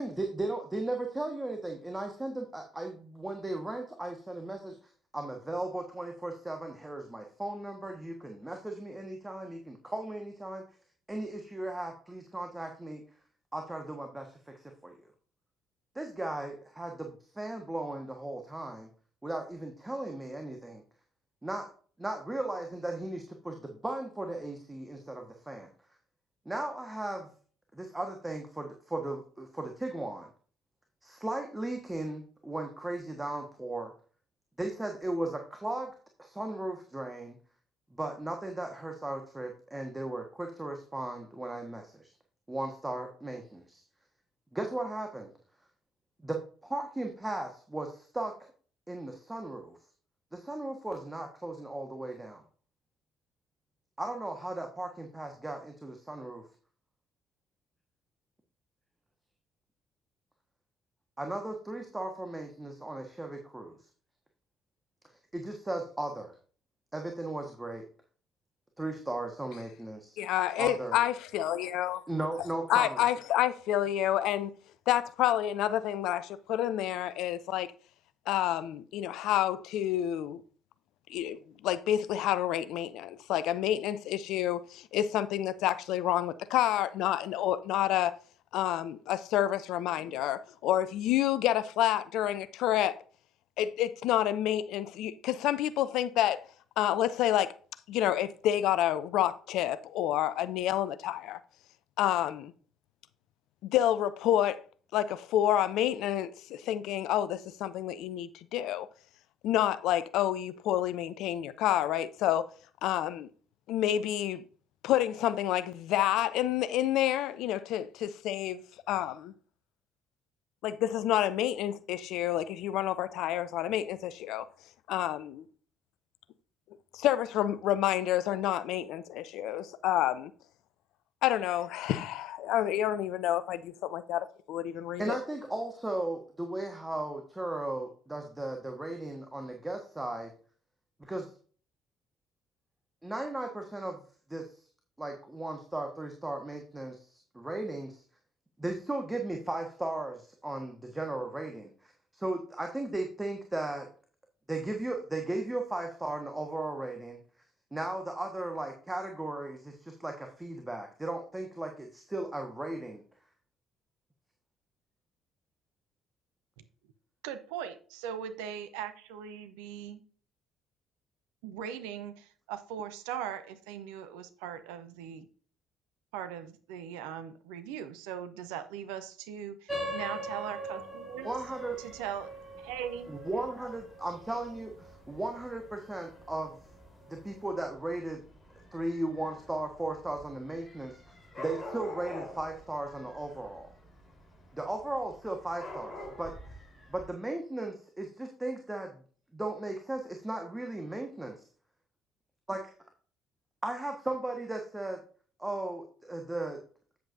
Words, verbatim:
They, they don't. They never tell you anything. And I sent them. I, I when they rent, I send a message. I'm available twenty-four seven. Here's my phone number. You can message me anytime. You can call me anytime. Any issue you have, please contact me. I'll try to do my best to fix it for you. This guy had the fan blowing the whole time without even telling me anything. Not not realizing that he needs to push the button for the A C instead of the fan. Now I have this other thing for the, for the for the Tiguan. Slight leaking when crazy downpour. They said it was a clogged sunroof drain, but nothing that hurts our trip, and they were quick to respond when I messaged. One star maintenance. Guess what happened? The parking pass was stuck in the sunroof. The sunroof was not closing all the way down. I don't know how that parking pass got into the sunroof. Another three star for maintenance on a Chevy Cruze. It just says other. Everything was great. Three stars on maintenance. Yeah, it, Other. I feel you. No, no comment. I, I, I feel you. And that's probably another thing that I should put in there is like, um, you know, how to, you know, like basically how to rate maintenance. Like a maintenance issue is something that's actually wrong with the car, not an not a um, a service reminder. Or if you get a flat during a trip, it, it's not a maintenance. Because some people think that, uh, let's say like, you know, if they got a rock chip or a nail in the tire, um, they'll report like a four on maintenance thinking, oh, this is something that you need to do. Not like, oh, you poorly maintain your car, right? So um, maybe putting something like that in in there, you know, to, to save, um, like this is not a maintenance issue. Like if you run over a tire, it's not a maintenance issue. Um, service rem- reminders are not maintenance issues. Um, I don't know. I don't, I don't even know if I do something like that, if people would even read And I it. think also the way how Turo does the, the rating on the guest side, because ninety-nine percent of this like one star, three star maintenance ratings, they still give me five stars on the general rating. So I think they think that they give you they gave you a five star in the overall rating. Now the other like categories is just like a feedback. They don't think like it's still a rating. Good point. So would they actually be rating a four star if they knew it was part of the part of the um, review? So does that leave us to now tell our customers one hundred to tell, hey, one hundred I'm telling you, one hundred percent of the people that rated three, one star, four stars on the maintenance, they still rated five stars on the overall. The overall is still five stars, but but the maintenance is just things that don't make sense. It's not really maintenance. Like I have somebody that said, "Oh, uh, the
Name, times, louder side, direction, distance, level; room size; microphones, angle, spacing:
voice 1, 0.0-10.6 11.1-13.0 13.5-14.9 15.9-18.9 19.2-20.8 21.4-21.7 22.0-25.7 26.4-27.3 27.7-30.3 31.0-33.9 34.6-35.9 36.2-37.4 37.9-42.1 42.5-43.8 44.5-45.3 46.2-48.3 48.9-49.7 50.3-52.4 54.0-56.4 61.2-63.8 65.3-66.3 66.9-67.8 68.8-70.2 70.6-71.0 72.1-73.0 135.0-140.3 141.0-141.3 143.0-144.0 144.3-144.6 145.0-148.0 148.6-153.9 154.5-157.2 157.7-163.0 181.2-181.8 183.1-186.6 187.1-188.2 188.7-191.0 191.4-193.7 194.5-196.3 196.9-199.0 199.3-201.4 202.5-202.6 203.6-205.0 205.4-206.6, right 2 dB, 15° right, 1.5 m, -36 dB
voice 2, 70.2-72.0 72.7-74.5 74.9-77.7 78.3-80.4 81.1-88.1 88.5-93.0 93.6-96.4 96.8-97.5 97.9-101.4 102.0-102.5 103.6-104.6 104.9-108.9 109.4-112.5 112.8-113.3 113.7-114.4 114.8-118.6 118.9-119.3 120.6-124.4 124.9-125.4 126.9-130.3 131.2-135.2, left 12 dB, 60° left, 0.5 m, -29 dB
voice 3, 167.2-170.0 171.4-175.3 176.1-181.3 181.8-182.3 182.6-183.1, right 9 dB, 65° right, 0.8 m, -40 dB
sound 1, 179.7-184.6, right 1 dB, 5° left, 4.7 m, -40 dB
Dog / Cat, 181.2-197.1, left 1 dB, 25° left, 3.9 m, -49 dB
9.0 x 7.7 x 2.7 m
figure-of-eight pair, 45°, 0 cm